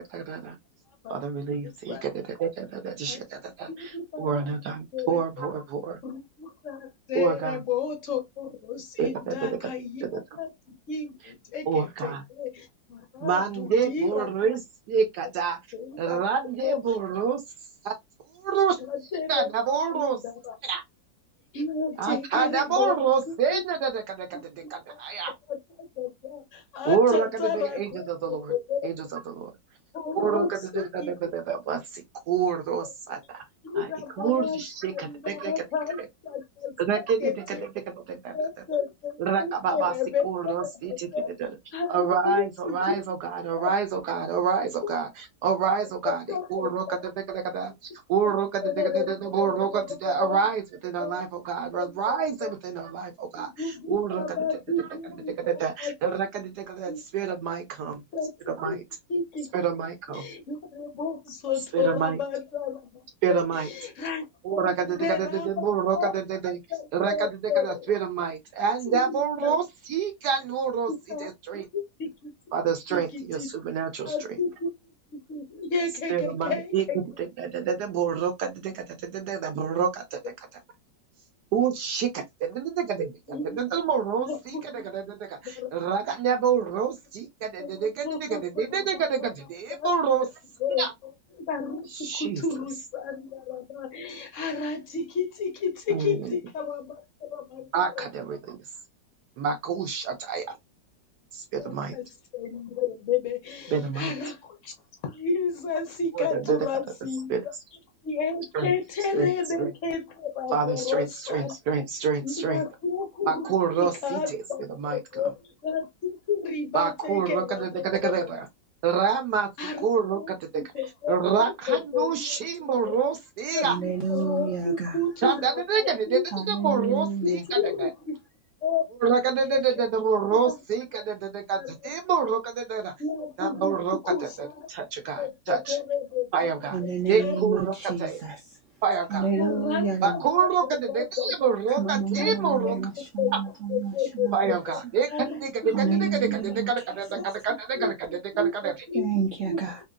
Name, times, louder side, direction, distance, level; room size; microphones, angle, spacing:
voice 1, 0.1-0.6 1.1-6.0 7.1-7.6 9.0-9.7 10.1-10.2 11.7-12.2 13.2-14.6 14.9-15.6 16.0-17.4 17.8-18.0 18.3-18.8 19.3-20.2 20.6-20.8 22.0-25.3 26.8-28.5 28.8-29.5 30.1-33.4 33.7-33.9 34.2-35.6 36.8-37.6 38.1-38.4 39.2-39.9 40.2-41.1 41.4-41.5 41.9-46.2 46.5-54.4 55.4-58.0 58.5-58.8 59.5-60.3 61.7-62.2 63.2-63.7 64.4-66.6 66.9-67.3 67.6-70.9 71.2-71.7 72.5-74.1 76.1-76.9 77.4-80.2 81.5-90.3 90.8-90.9 91.9-92.4 95.9-96.3 97.7-98.6 99.4-100.6 101.3-101.9 103.7-104.1 106.1-106.6 107.3-107.4 108.5-108.7 109.1-109.3 109.6-109.7 110.5-112.6 113.3-114.2 114.8-115.0 116.7-118.4 118.8-119.5 119.8-120.6 121.1-123.8 125.2-126.2 126.5-127.9 129.0-132.9 133.4-135.8 136.3-136.8 137.1-138.2 138.8-139.3 140.0-142.7 144.3-145.1 145.4-148.2 148.5-148.7, right 6 dB, 70° right, 1.0 m, -27 dB
voice 2, 1.6-2.1 3.1-3.2 3.7-4.5 4.9-5.2 6.0-10.5 10.9-14.6 15.7-16.3 16.6-17.0 18.9-19.5 19.9-20.5 21.5-23.6 24.9-25.0 25.5-25.6 26.0-28.1 28.5-28.9 29.9-31.1 33.6-37.7 38.3-40.7 41.1-41.3 41.7-43.0 43.5-43.7 44.2-44.3 44.6-44.9 46.0-46.9 48.2-48.3 48.6-49.8 50.0-50.4 51.0-51.2 51.7-52.5 53.3-55.4 55.8-55.9 56.9-57.0 58.1-58.3 58.6-58.8 59.1-59.5 60.1-63.0 63.3-66.1 66.7-67.8 68.9-69.5 70.9-72.3 72.9-73.5 74.0-74.7 75.1-77.0 83.3-83.6 84.2-84.9 85.5-85.7 87.6-88.9 89.7-89.9 90.6-90.9 91.4-98.0 101.6-102.1 102.3-104.7 105.0-107.3 108.0-111.5 112.2-113.5 113.8-115.3 115.6-118.4 119.6-119.9 120.1-122.3 122.6-123.0 123.5-126.2 127.2-128.2 128.6-128.8 129.5-129.6 130.5-130.6 131.5-131.9 133.0-133.7 134.0-134.5 135.2-136.5 136.8-136.9 137.2-137.4 139.3-141.3 142.1-142.7 143.2-143.3 143.7-144.8 145.1-145.4 145.8-146.1 147.1-147.2 147.7-147.9 148.3-148.5 148.9-149.1 149.4-149.6, left 5 dB, 65° left, 0.7 m, -31 dB
voice 3, 123.6-125.0 126.3-127.4 136.7-138.4 139.1-140.2 141.8-144.6 145.7-146.7 148.9-149.8, right 6 dB, 90° right, 0.6 m, -29 dB
2.9 x 2.7 x 2.3 m
omnidirectional pair, 2.0 m